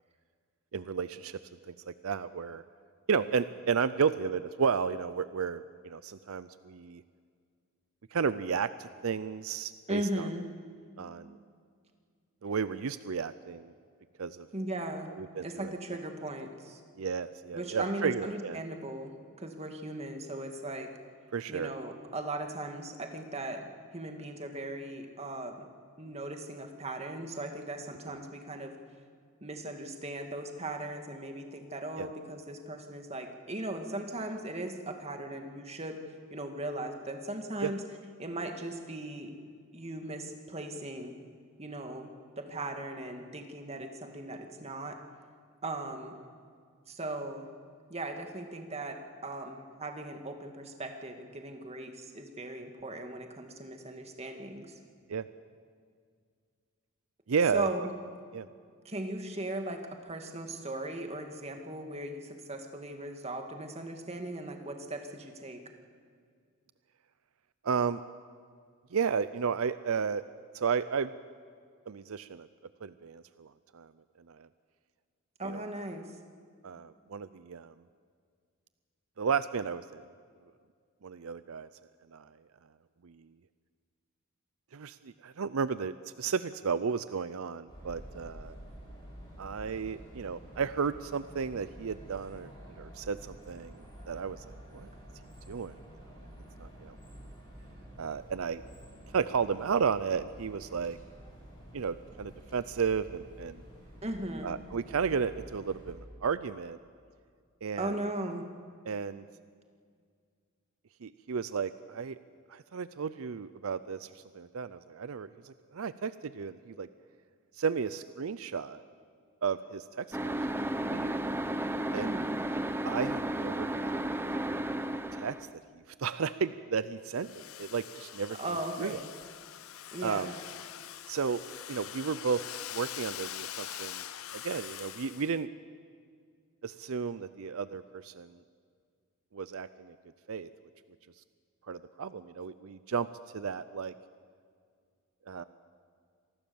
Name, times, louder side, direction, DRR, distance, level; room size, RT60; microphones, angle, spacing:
voice 1, 0.7-1.4 1.7-2.6 3.1-7.0 8.1-10.3 11.0-11.4 12.4-13.7 14.2-14.5 15.2-15.7 17.0-18.6 21.3-21.7 32.0-32.1 37.6-37.7 55.1-55.2 57.3-57.7 58.3-58.5 67.6-68.0 68.9-70.2 70.5-71.1 71.9-72.5 72.8-73.9 74.3-74.5 75.4-75.6 76.6-77.7 79.2-80.0 81.0-81.7 82.1-82.3 83.0-83.2 84.7-88.6 89.4-92.5 92.8-94.4 94.7-94.9 95.5-95.8 96.6-96.9 98.0-98.6 99.1-101.0 101.7-103.6 104.4-106.8 107.6-108.0 108.9-109.2 111.0-112.2 112.5-116.9 117.5-118.8 119.4-120.3 120.9-121.2 121.9-122.1 122.8-124.0 125.1-125.5 126.0-128.4 128.8-129.0 130.0-130.3 131.1-131.4 131.7-132.4 132.7-134.0 134.3-135.5 136.6-138.3 139.3-139.9 140.3-140.5 141.7-143.1 143.3-143.9 145.3-145.4, right 6 dB, 75° right, 14 dB, 0.5 m, -33 dB
voice 2, 9.9-10.4 14.5-15.1 15.4-16.8 17.5-20.9 21.5-25.7 26.0-28.7 29.4-36.0 36.3-37.8 38.2-39.3 39.7-41.1 41.6-42.1 42.4-45.0 45.6-46.2 46.9-47.5 47.9-54.7 57.5-57.9 58.9-65.6 75.4-76.1 104.0-104.5 107.8-108.5 121.9-122.4 128.3-129.1 129.9-130.3, right 1 dB, 30° right, 4 dB, 2.1 m, -38 dB
sound 1, 87.7-106.0, equal, 20° left, 7.8 m, -50 dB
sound 2, 120.1-125.5, right 1 dB, 10° right, 0.7 m, -33 dB
Domestic sounds home sounds, 127.2-135.4, left 11 dB, 75° left, 0.7 m, -43 dB
26.5 x 19.5 x 7.1 m, 2.1 s
head